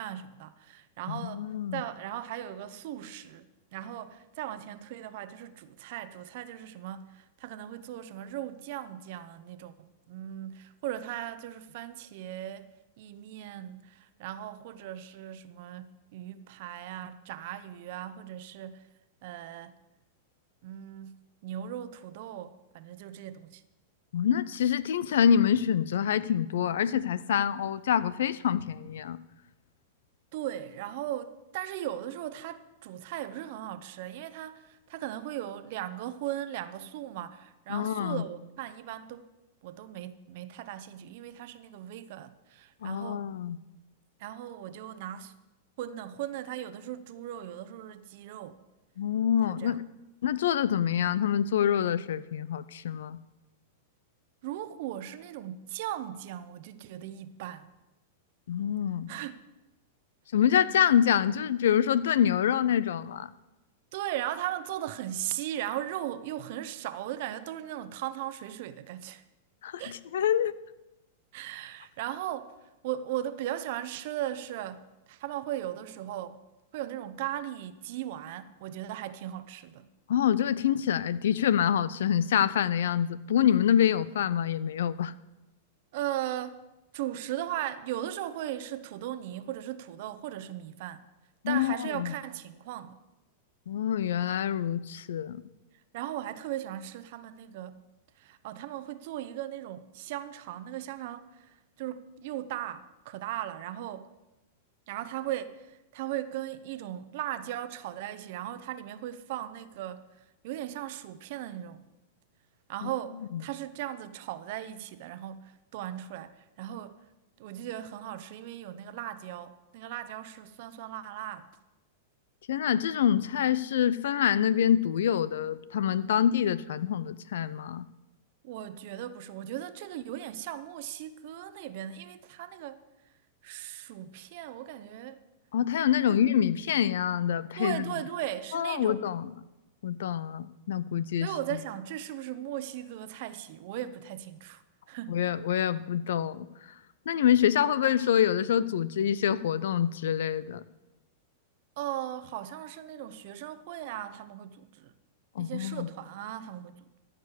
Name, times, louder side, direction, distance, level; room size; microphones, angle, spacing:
voice 1, 0.0-1.5 1.7-12.7 13.0-18.9 19.2-19.8 20.6-23.6 30.3-39.3 39.6-43.3 44.2-45.3 45.8-48.6 49.4-49.8 54.4-57.7 59.1-59.4 63.9-69.2 69.8-70.0 71.3-76.4 76.7-79.9 85.9-86.6 86.9-91.1 91.5-93.0 95.9-97.8 98.2-104.1 104.9-110.0 110.4-111.8 112.7-117.0 117.4-121.5 128.4-132.8 133.4-135.2 136.1-136.2 137.6-139.1 141.2-144.6 144.9-145.2 151.8-154.9 155.4-157.0, right 12 dB, 60° right, 0.8 m, -38 dB
voice 2, 1.1-1.8 24.1-29.2 37.7-38.2 42.8-43.6 49.0-49.8 50.2-53.2 58.5-59.1 60.3-63.3 69.6-69.8 70.1-70.5 80.1-85.1 91.4-92.1 93.7-95.4 112.8-112.9 113.3-113.4 122.5-127.9 135.5-137.9 138.5-139.3 139.8-141.3 145.1-146.5 147.1-150.6 155.4-155.9, left 9 dB, 75° left, 0.5 m, -26 dB
13.5 x 5.2 x 8.1 m
hypercardioid pair, 105°, 0 cm